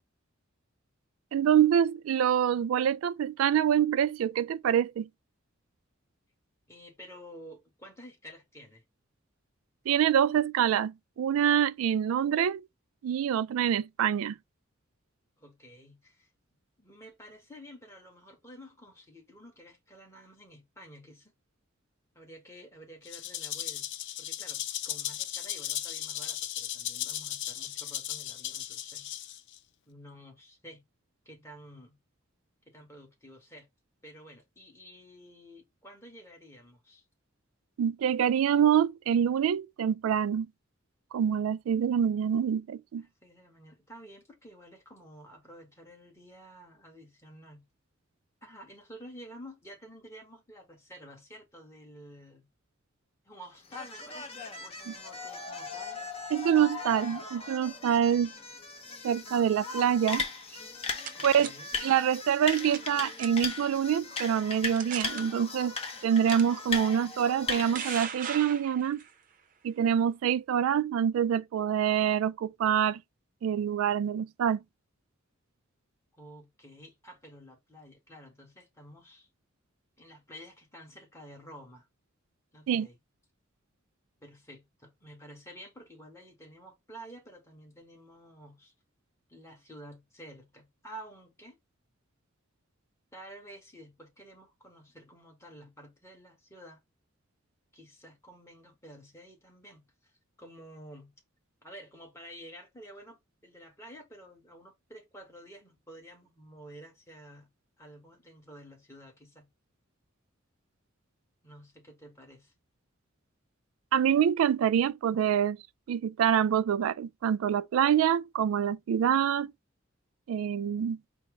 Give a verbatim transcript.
Entonces, los boletos están a buen precio, ¿qué te parece? Eh, pero, ¿cuántas escalas tiene? Tiene dos escalas, una en Londres y otra en España. Ok. Me parece bien, pero a lo mejor podemos conseguir uno que haga escala nada más en España, quizás. Habría que, habría que darle la vuelta. Porque claro, con más escala igual va a salir más barato, pero también vamos a estar mucho rato en el avión, entonces no sé qué tan, qué tan productivo sea. Pero bueno, ¿y, y cuándo llegaríamos? Llegaríamos el lunes temprano, como a las seis de la mañana, dice A aquí. las seis de la mañana. Está bien porque igual es como aprovechar el día adicional. Ajá, y nosotros llegamos, ya tendríamos la reserva, ¿cierto? Del... ¿Es un hostal, me parece? ¿O es un hotel como tal? Es un hostal, es un hostal cerca de la playa. Pues Ok. la reserva empieza el mismo lunes, pero a mediodía. Entonces tendríamos como unas horas, llegamos a las seis de la mañana y tenemos seis horas antes de poder ocupar el lugar en el hostal. Ok. Ah, pero la playa. Claro, entonces estamos en las playas que están cerca de Roma. Ok. Sí, Perfecto. Me parece bien porque igual allí tenemos playa, pero también tenemos la ciudad cerca. Aunque tal vez si después queremos conocer como tal las partes de la ciudad, quizás convenga hospedarse ahí también. Como, a ver, como para llegar sería bueno el de la playa, pero a unos tres cuatro días nos podríamos mover hacia algo dentro de la ciudad, quizás. No sé qué te parece. a mí me encantaría poder visitar ambos lugares, tanto la playa como la ciudad. Em,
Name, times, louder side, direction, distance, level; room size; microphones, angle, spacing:
voice 1, 1.3-5.1 9.9-12.6 13.0-14.4 37.8-40.5 41.1-43.0 54.9-55.0 56.3-58.3 59.0-60.2 61.2-61.5 61.8-65.7 66.0-69.0 69.6-73.0 73.4-74.6 82.7-82.9 113.9-115.6 115.9-119.5 120.3-121.0, right 9 dB, 90° right, 0.3 m, -26 dB
voice 2, 6.7-8.8 15.4-16.3 16.8-21.3 22.1-29.1 29.9-30.8 31.2-32.0 32.7-33.7 34.0-37.0 43.0-47.7 48.4-52.5 53.2-56.0 61.1-61.8 76.2-79.3 80.0-81.9 82.5-83.0 84.2-88.7 89.3-91.6 93.1-96.8 97.7-100.1 100.4-101.2 101.6-107.5 107.8-109.5 111.4-112.5, equal, 15° left, 1.4 m, -51 dB
Rattle (instrument), 23.0-29.6, left 12 dB, 60° left, 0.4 m, -36 dB
sound 1, 53.6-68.0, left 4 dB, 30° left, 0.7 m, -38 dB
sound 2, 60.6-61.5 62.5-62.9 63.2-63.5 64.2-64.3 64.8-65.2 66.3-66.4 67.3-69.1, right 7 dB, 40° right, 0.6 m, -38 dB
4.3 x 2.0 x 4.5 m
head